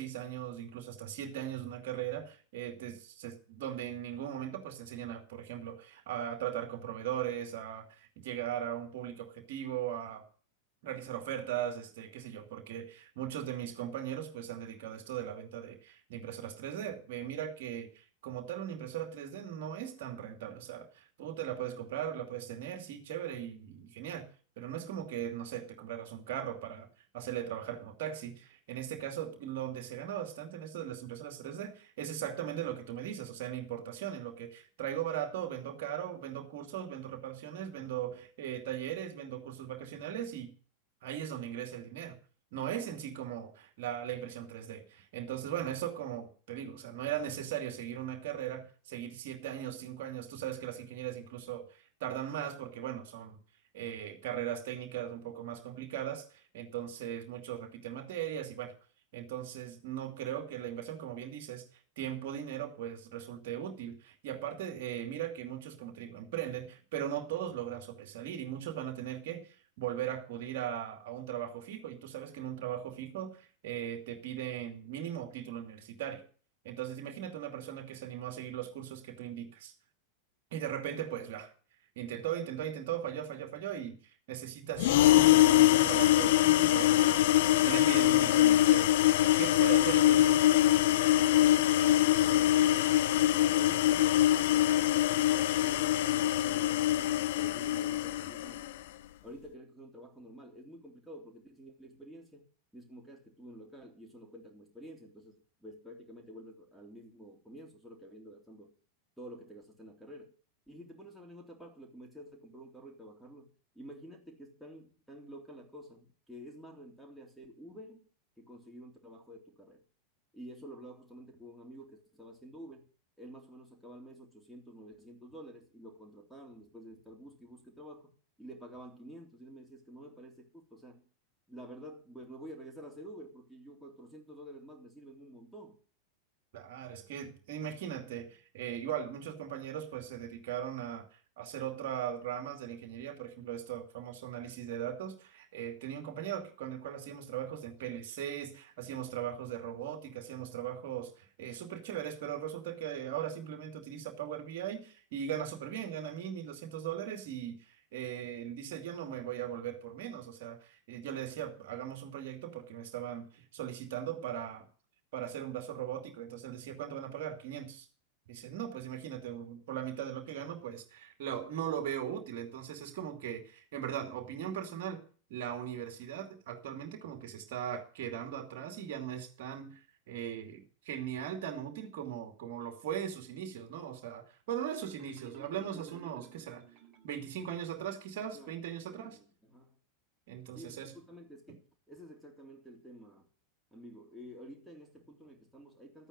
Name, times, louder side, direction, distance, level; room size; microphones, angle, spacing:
voice 1, 0.0-10.2 10.8-24.3 24.6-26.9 27.1-40.5 41.0-42.2 42.5-53.4 53.7-58.7 59.1-61.6 62.0-76.2 76.6-79.7 80.5-81.5 82.0-87.3 87.6-88.9 89.4-90.4 136.5-141.1 141.4-164.7 165.1-167.9 168.3-175.0 175.3-179.8 180.1-186.6 187.0-189.2 190.3-191.0 191.5-191.6, right 10 dB, 50° right, 2.5 m, -39 dB
sound 1, 84.8-98.7, left 13 dB, 55° left, 0.6 m, -24 dB
voice 2, 89.8-93.0 93.4-98.7 99.2-108.7 109.2-110.3 110.7-118.1 118.4-119.8 120.3-122.9 123.2-131.1 131.5-135.8 188.3-188.5 188.8-189.8 190.5-193.3 193.7-196.1, equal, ahead, 3.4 m, -50 dB
Marimba xylophone, 184.7-187.4, right 8 dB, 35° right, 3.0 m, -53 dB
12.5 x 8.9 x 6.5 m
figure-of-eight pair, 90°, 0 cm